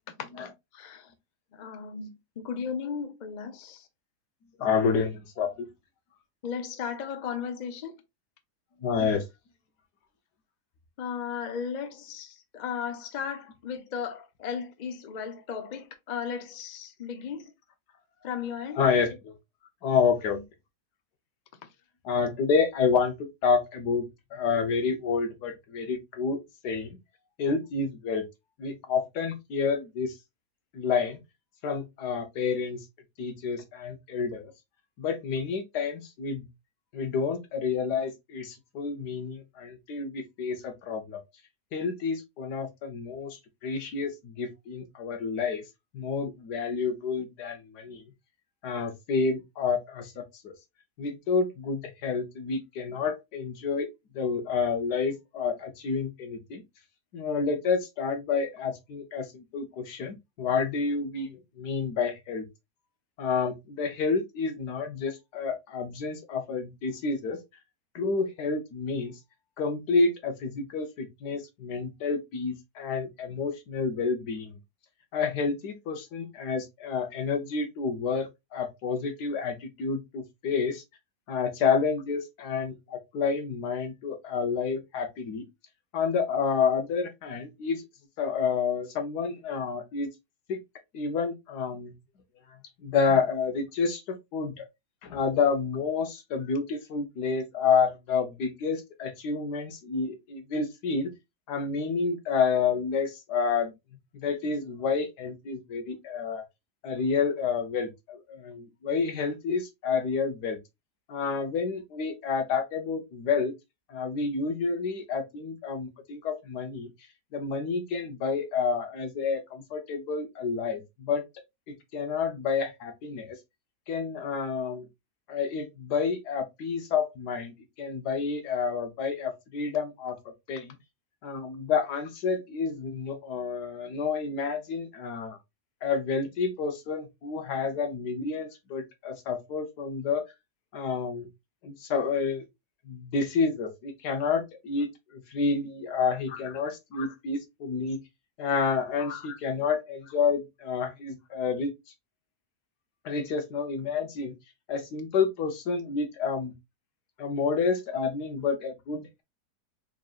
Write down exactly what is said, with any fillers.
Um, Good evening, Ullas. Uh, good evening, Swati. Let's start our conversation. Uh, yes. Uh, let's uh, start with the health is wealth topic. Uh, let's begin from your end. Uh, yes. Oh, okay, okay. Uh, today I want to talk about a very old but very true saying, health is wealth. We often hear this line from uh, parents, teachers, and elders, but many times we we don't realize its full meaning until we face a problem. Health is one of the most precious gifts in our life, more valuable than money, uh, fame, or uh, success. Without good health, we cannot enjoy the uh, life or achieving anything. Uh, let us start by asking a simple question. What do you we mean by health? Um, the health is not just an absence of a diseases. True health means complete a physical fitness, mental peace, and emotional well-being. A healthy person has uh, energy to work, a positive attitude to face uh, challenges, and a clean mind to uh, live happily. On the uh, other hand, if so, uh, someone uh, is sick, even um, the uh, richest food, uh, the most beautiful place, or the biggest achievements, y- y- will feel a meaning uh, less. Uh, that is why health is very uh, a real uh, wealth. Um, why health is a real wealth. Uh, when we uh, talk about wealth, uh, we usually uh, think um, think of money. The money can buy uh, as a comfortable uh, life, but it cannot buy happiness. Can um, uh, it buy a peace of mind? It can buy uh, buy a freedom of a pain. Um, the answer is no. Uh, no. Imagine uh, a wealthy person who has a millions but uh, suffer from the um, so, uh, diseases. He cannot eat freely. Uh, he cannot sleep peacefully, uh, and he cannot enjoy uh, his uh, rich riches. Now imagine a simple person with um, a modest earning but a good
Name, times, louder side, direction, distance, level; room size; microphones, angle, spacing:
voice 1, 0.1-0.5 0.7-1.1 1.5-3.9 6.4-7.9 11.0-17.5 18.2-18.8 20.3-20.4 146.3-146.5 146.9-147.1 149.0-149.4, left 7 dB, 65° left, 0.4 m, -36 dB
voice 2, 4.6-5.7 8.8-9.2 18.8-19.3 19.8-20.4 22.0-24.0 24.3-27.0 27.4-28.2 28.6-30.2 30.7-31.2 31.6-32.8 33.2-34.5 35.0-36.5 36.9-41.2 41.7-45.6 45.9-48.0 48.6-50.5 51.0-53.9 54.1-56.6 57.1-62.5 63.2-67.4 67.9-69.2 69.6-74.6 75.1-80.8 81.3-85.5 85.9-87.8 88.2-90.1 90.5-90.6 90.9-91.9 92.8-94.7 95.0-101.1 101.5-103.7 104.1-106.4 106.8-110.6 111.1-113.5 113.9-116.9 117.3-121.2 121.7-123.4 123.9-124.9 125.3-130.2 130.5-130.8 131.2-135.4 135.8-140.2 140.7-141.3 141.6-142.4 142.8-148.0 148.4-151.7 153.0-154.3 154.7-156.5 157.2-159.2, left 5 dB, 85° left, 1.4 m, -29 dB
3.9 x 3.6 x 2.4 m
omnidirectional pair, 1.7 m